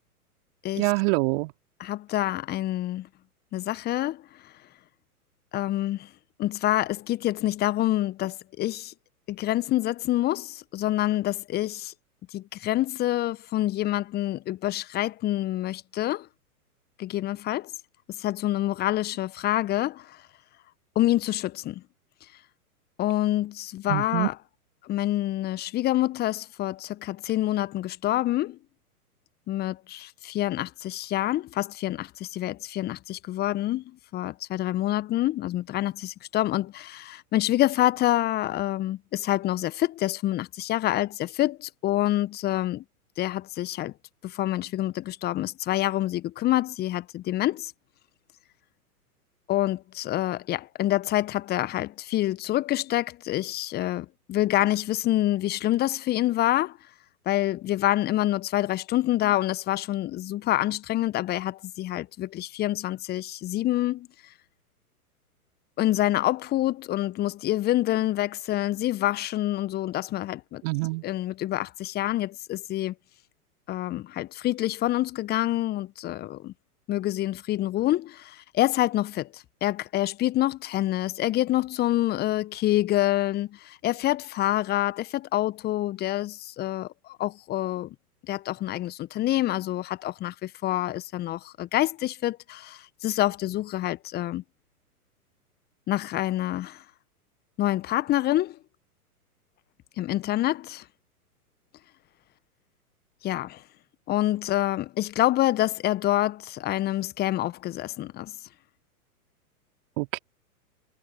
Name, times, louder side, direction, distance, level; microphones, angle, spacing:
voice 1, 0.8-1.5 23.9-24.3 70.6-71.0 110.0-110.2, right 28 dB, 40° right, 3.3 m, -25 dB
voice 2, 1.8-3.1 3.5-4.2 5.5-6.1 6.4-8.9 9.3-11.9 12.3-16.3 17.0-17.7 18.1-20.2 20.9-21.8 23.0-24.3 24.8-28.6 29.5-33.8 34.1-42.8 43.2-43.9 44.2-47.7 49.5-56.8 57.2-64.1 65.8-70.6 71.0-72.9 73.7-76.5 76.9-86.9 87.2-87.9 88.3-94.4 95.9-96.8 97.6-98.6 100.0-100.8 103.2-103.6 104.1-108.3, left 14 dB, 20° left, 1.4 m, -27 dB
figure-of-eight pair, 110°, 45 cm